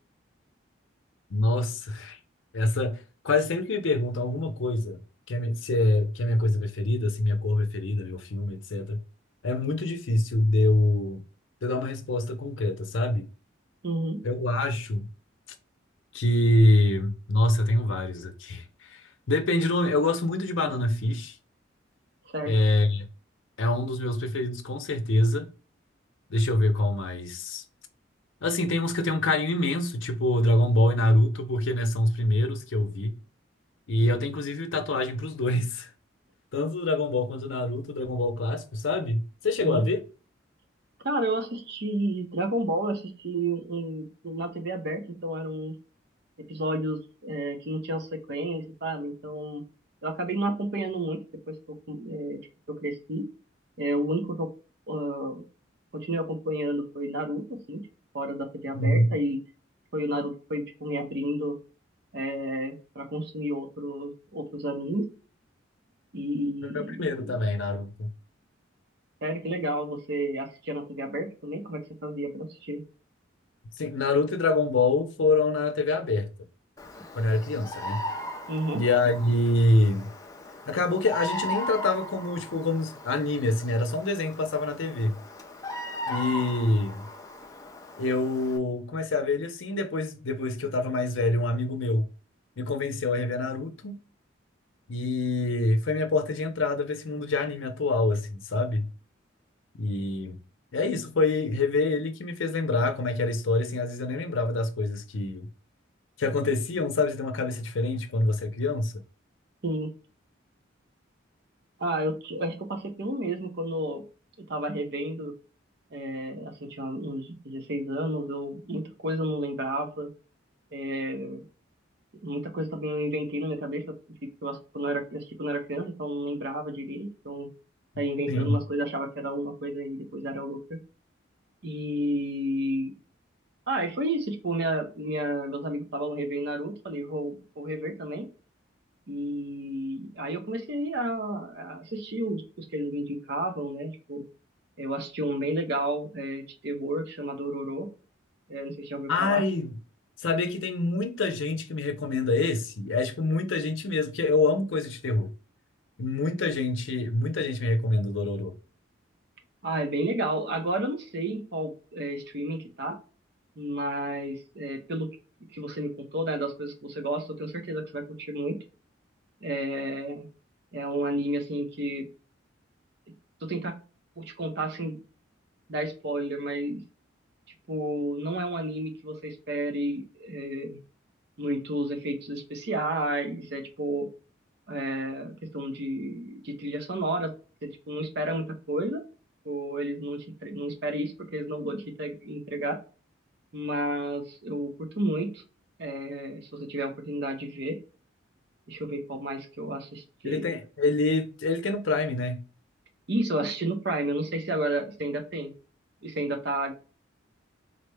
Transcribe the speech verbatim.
Nossa, essa quase sempre que me perguntam alguma coisa que é, mi- se é, que é minha coisa preferida, assim, minha cor preferida, meu filme, etcétera. É muito difícil de eu, de eu dar uma resposta concreta, sabe? Uhum. Eu acho que. Nossa, eu tenho vários aqui. Depende do. Eu gosto muito de Banana Fish. Certo. É um dos meus preferidos, com certeza. Deixa eu ver qual mais. Assim, tem uns que eu tenho um carinho imenso, tipo Dragon Ball e Naruto, porque, né, são os primeiros que eu vi. E eu tenho, inclusive, tatuagem pros dois. Tanto do Dragon Ball quanto do Naruto, Dragon Ball clássico, sabe? Você chegou a Uhum. ver? Cara, eu assisti Dragon Ball, eu assisti em, em- na T V aberta, então eram episódios é, que não tinham sequência, sabe? Então eu acabei não acompanhando muito depois que eu, é, tipo, que eu cresci. É, o único que eu ah, continuei acompanhando foi Naruto, assim, tipo, fora da T V aberta, Uhum. e foi o Naruto que foi tipo, me abrindo é, para consumir outros, outros animes. Foi meu E primeiro também, Naruto. é que legal, você assistia na T V aberta também? Como é que você fazia para assistir? Sim, Naruto e Dragon Ball foram na T V aberta, quando eu era criança, né? E Uhum. aí. Acabou que a gente nem tratava como, tipo, como anime, assim, né? Era só um desenho que passava na T V. E eu comecei a ver ele assim, depois, depois que eu tava mais velho, um amigo meu me convenceu a rever Naruto. E foi minha porta de entrada pra esse mundo de anime atual, assim, sabe? E é isso, foi rever ele que me fez lembrar como é que era a história, assim, às vezes eu nem lembrava das coisas que, que aconteciam, sabe? Você tem uma cabeça diferente quando você é criança. Sim. Ah, eu ti- acho que eu passei pelo mesmo quando eu tava revendo, é, assim, tinha uns dezesseis anos, eu, muita coisa eu não lembrava, é, muita coisa também eu inventei na minha cabeça, de que eu assisti quando eu era, eu assisti quando eu era criança, então eu não lembrava direito, então saía inventando umas Sim. coisas, achava que era uma coisa e depois era outra. E Ah, e foi isso, tipo, minha, minha, meus amigos estavam revendo Naruto, falei, vou, vou rever também. E aí eu comecei a, a assistir os, os que eles me indicavam, né? Tipo, eu assisti um bem legal é, de terror chamado Ororo, é, não sei se já ouviu falar. Ai, sabia que tem muita gente que me recomenda esse? É, tipo, muita gente mesmo, porque eu amo coisa de terror. Muita gente, muita gente me recomenda o Dororo. Ah, é bem legal. Agora eu não sei qual é, streaming que tá, mas é, pelo que você me contou, né, das coisas que você gosta, eu tenho certeza que você vai curtir muito. É, é um anime, assim, que tô tentar te contar sem dar spoiler, mas tipo, não é um anime que você espere é, muitos efeitos especiais, é tipo é, questão de, de trilha sonora, você tipo, não espera muita coisa, ou eles não te entre- não esperam isso porque eles não vão te entre- entregar, mas eu curto muito, é, se você tiver a oportunidade de ver. Deixa eu ver qual mais que eu Ele assisti. tem, ele, ele tem no Prime, né? Isso, eu assisti no Prime. Eu não sei se agora se ainda tem. E se ainda tá.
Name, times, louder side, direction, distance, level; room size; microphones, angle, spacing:
voice 1, 1.3-2.2 2.5-3.0 3.2-5.0 5.3-9.0 9.4-11.2 11.6-13.3 14.2-15.1 16.1-21.4 22.5-23.1 23.6-25.5 26.3-27.6 28.4-33.1 33.9-35.9 36.5-40.0 58.7-59.1 66.7-68.1 73.8-76.3 77.2-78.0 78.7-80.1 80.7-85.2 86.1-87.1 88.0-92.1 92.6-94.0 94.9-98.9 99.8-100.4 100.7-105.5 106.2-108.9 128.3-128.6 149.1-149.7 150.2-155.3 156.0-158.5 200.2-202.4, left 2 dB, 75° left, 0.6 m, -26 dB
voice 2, 13.8-14.2 22.3-22.5 39.6-39.8 41.0-45.8 46.5-49.6 50.0-52.4 52.7-53.3 53.8-54.5 54.9-55.4 55.9-57.9 58.1-59.4 59.9-61.6 62.1-65.1 66.1-67.3 69.2-72.8 78.5-78.8 109.6-109.9 111.8-114.0 114.5-115.3 115.9-120.1 120.7-121.4 122.2-124.0 124.2-127.5 128.0-130.8 131.6-132.9 133.7-138.3 139.1-144.2 144.8-147.9 148.5-149.4 159.6-163.0 163.6-165.1 165.5-168.6 169.4-170.3 170.7-172.1 173.4-173.7 174.2-175.0 175.7-176.8 177.7-180.8 181.4-184.1 184.7-187.3 187.6-189.0 189.4-192.8 193.5-195.4 195.8-197.8 198.7-200.5 203.1-205.5 206.0-206.7, right 1 dB, 55° right, 0.8 m, -31 dB
Bird vocalization bird call bird song, 76.8-88.6, equal, 15° left, 0.5 m, -38 dB
4.0 x 2.1 x 3.3 m
head